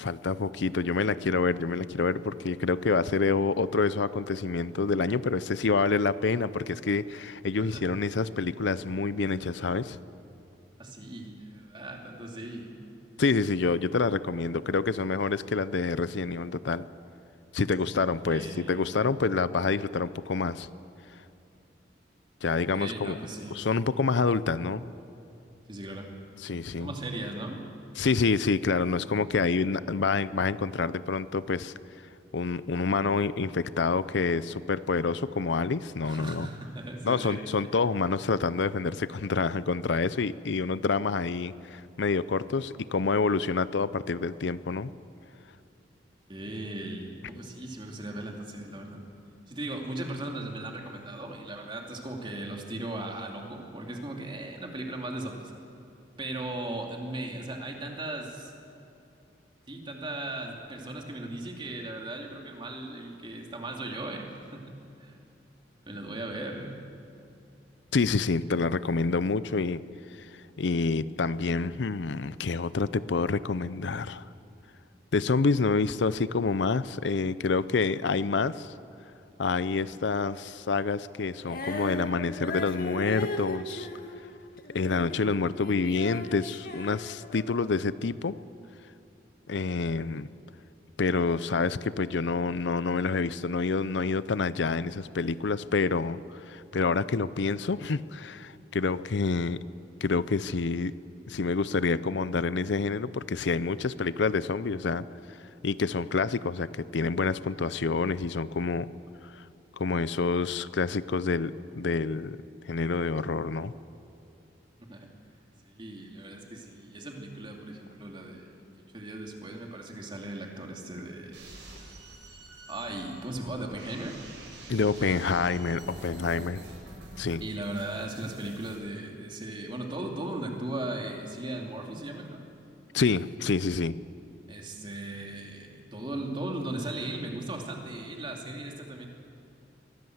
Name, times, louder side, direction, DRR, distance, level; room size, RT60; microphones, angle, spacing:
voice 1, 0.0-10.0 13.2-16.8 17.5-20.7 22.4-23.2 23.5-24.9 26.4-26.9 28.0-31.7 32.3-36.5 37.0-44.9 67.9-69.8 70.2-70.3 70.6-74.3 75.1-78.7 79.4-83.9 84.7-88.4 89.5-90.3 91.0-99.6 100.0-100.9 101.3-105.4 105.6-108.9 109.4-109.5 109.8-112.4 112.7-113.7 124.7-126.6 127.2-127.4 132.9-133.9, left 4 dB, 85° left, 17 dB, 0.6 m, -27 dB
voice 2, 10.8-12.7 18.3-18.8 22.7-23.6 25.7-26.1 26.8-27.6 36.0-37.4 37.7-37.8 46.3-49.0 49.5-55.5 56.2-58.5 59.7-64.7 65.0-65.2 65.9-66.8 114.9-115.1 115.6-121.4 122.7-124.2 124.8-125.3 127.4-132.4 134.5-139.1, right 1 dB, 25° right, 2 dB, 2.7 m, -37 dB
Female singing, 81.4-85.3 85.6-87.7, left 2 dB, 50° left, 2.1 m, -37 dB
sound 1, 121.3-128.8, right 2 dB, 80° right, 6.4 m, -48 dB
23.5 x 17.0 x 7.9 m, 2.8 s
head